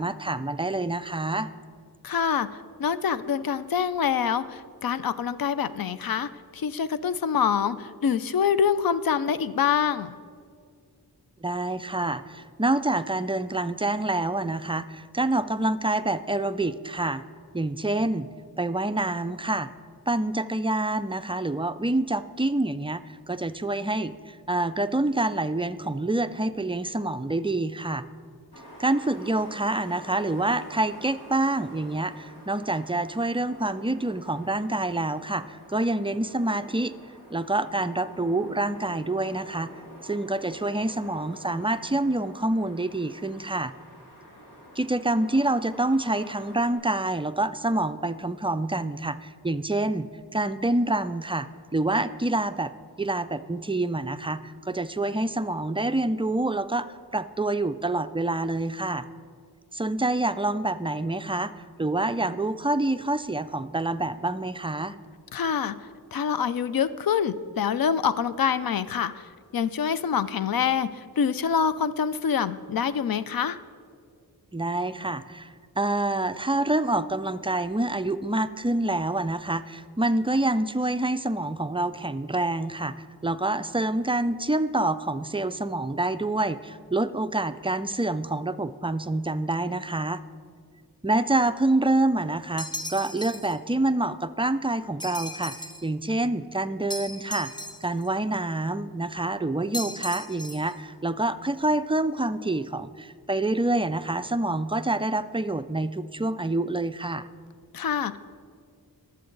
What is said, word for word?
สามารถถามมาได้เลยนะคะค่ะนอกจากเดินกลางแจ้งแล้วการออกกำลังกายแบบไหนคะที่ช่วยกระตุ้นสมองหรือช่วยเรื่องความจำได้อีกบ้างได้ค่ะนอกจากการเดินกลางแจ้งแล้วอะนะคะการออกกำลังกายแบบแอโรบิกค่ะอย่างเช่นไปว่ายน้ำค่ะปั่นจักรยานนะคะหรือว่าวิ่งจ็อกกิ้งอย่างเงี้ยก็จะช่วยให้เอ่อกระตุ้นการไหลเวียนของเลือดให้ไปเลี้ยงสมองได้ดีค่ะ การฝึกโยคะอะนะคะหรือว่าไทเก๊กบ้างอย่างเงี้ยนอกจากจะช่วยเรื่องความยืดหยุ่นของร่างกายแล้วค่ะก็ยังเน้นสมาธิแล้วก็การรับรู้ร่างกายด้วยนะคะซึ่งก็จะช่วยให้สมองสามารถเชื่อมโยงข้อมูลได้ดีขึ้นค่ะกิจกรรมที่เราจะต้องใช้ทั้งร่างกายแล้วก็สมองไปพร้อมๆกันค่ะอย่างเช่นการเต้นรำค่ะหรือว่ากีฬาแบบกีฬาแบบเป็นทีมอะนะคะก็จะช่วยให้สมองได้เรียนรู้แล้วก็ปรับตัวอยู่ตลอดเวลาเลยค่ะสนใจอยากลองแบบไหนไหมคะหรือว่าอยากรู้ข้อดีข้อเสียของแต่ละแบบบ้างไหมคะ ค่ะถ้าเราอายุเยอะขึ้นแล้วเริ่มออกกำลังกายใหม่ค่ะยังช่วยให้สมองแข็งแรงหรือชะลอความจำเสื่อมได้อยู่ไหมคะได้ค่ะเอ่อถ้าเริ่มออกกำลังกายเมื่ออายุมากขึ้นแล้วอะนะคะมันก็ยังช่วยให้สมองของเราแข็งแรงค่ะแล้วก็เสริมการเชื่อมต่อของเซลล์สมองได้ด้วยลดโอกาสการเสื่อมของระบบความทรงจำได้นะคะแม้จะเพิ่งเริ่มอะนะคะก็เลือกแบบที่มันเหมาะกับร่างกายของเราค่ะอย่างเช่นการเดินค่ะการว่ายน้ำนะคะหรือว่าโยคะอย่างเงี้ยแล้วก็ค่อยๆเพิ่มความถี่ของ ไปเรื่อยๆอะนะคะสมองก็จะได้รับประโยชน์ในทุกช่วงอายุเลยค่ะค่ะ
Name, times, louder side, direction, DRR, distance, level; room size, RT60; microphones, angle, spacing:
voice 1, 0.0-1.5 11.4-17.2 17.5-18.3 18.6-19.7 20.1-23.0 23.3-28.0 28.8-36.9 37.3-39.7 40.0-43.7 44.8-50.1 50.3-52.7 53.0-59.1 59.7-61.5 61.8-65.0 74.5-75.5 75.8-83.0 83.2-90.2 91.0-95.5 95.8-97.5 97.8-107.2, right 2 dB, 15° right, 11 dB, 0.3 m, -27 dB
voice 2, 2.0-10.1 65.3-73.6 107.7-108.2, left 7 dB, 65° left, 14 dB, 0.5 m, -26 dB
sound 1, 28.5-46.7, equal, 90° left, 3.0 m, -48 dB
sound 2, 92.6-93.6 95.0-95.9 96.9-98.1 99.7-100.7, equal, 10° left, 0.9 m, -36 dB
23.0 x 7.7 x 3.9 m, 2.1 s
wide cardioid pair, 85°, 38 cm